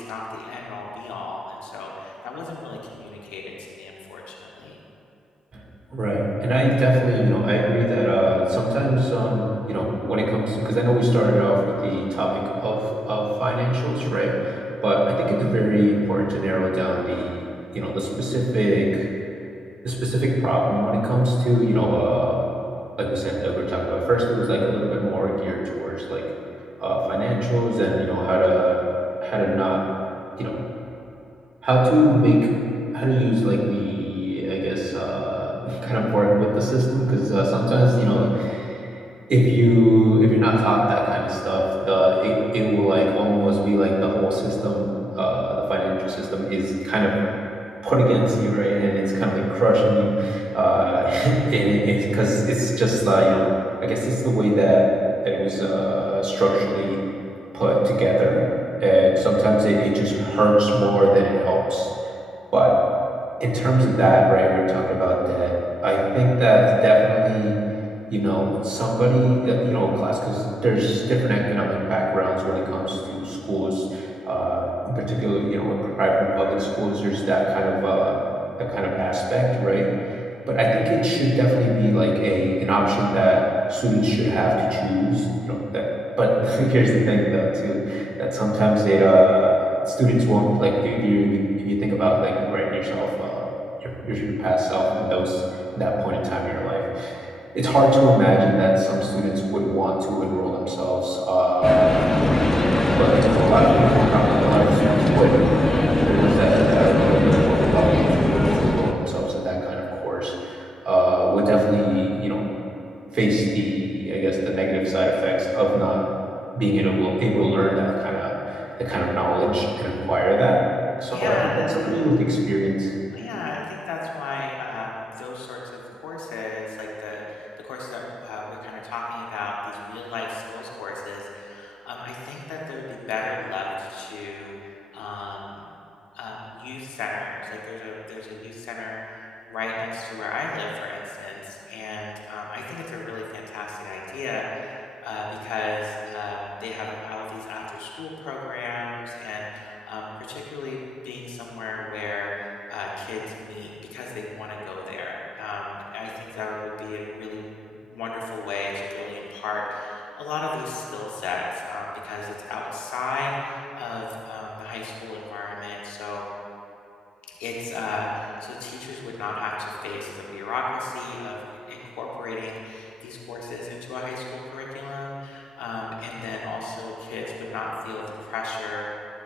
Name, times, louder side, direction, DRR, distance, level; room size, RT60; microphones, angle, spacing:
voice 1, 0.0-4.8 121.1-122.1 123.1-135.7 136.1-150.8 151.0-157.5 157.9-166.2 167.3-171.4 171.7-179.0, left 3 dB, 90° left, -1 dB, 1.1 m, -34 dB
voice 2, 5.9-17.4 17.7-19.1 19.8-22.5 23.0-26.2 26.8-28.9 29.2-29.8 30.4-30.6 31.6-32.5 32.9-38.8 39.3-47.1 47.8-53.4 53.8-54.9 55.2-57.0 57.5-58.4 58.8-62.1 62.5-62.8 63.4-67.6 68.1-78.2 78.6-80.2 80.5-85.9 86.2-93.5 93.8-95.4 95.8-97.3 97.5-102.4 103.0-105.4 106.0-112.4 113.1-116.0 116.5-120.6 121.0-121.4 121.7-123.0, right 1 dB, 60° right, -2 dB, 2.1 m, -21 dB
sound 1, 101.6-108.9, left 1 dB, 15° left, 0.9 m, -20 dB
14.5 x 6.9 x 2.5 m, 2.7 s
supercardioid pair, 55°, 2 cm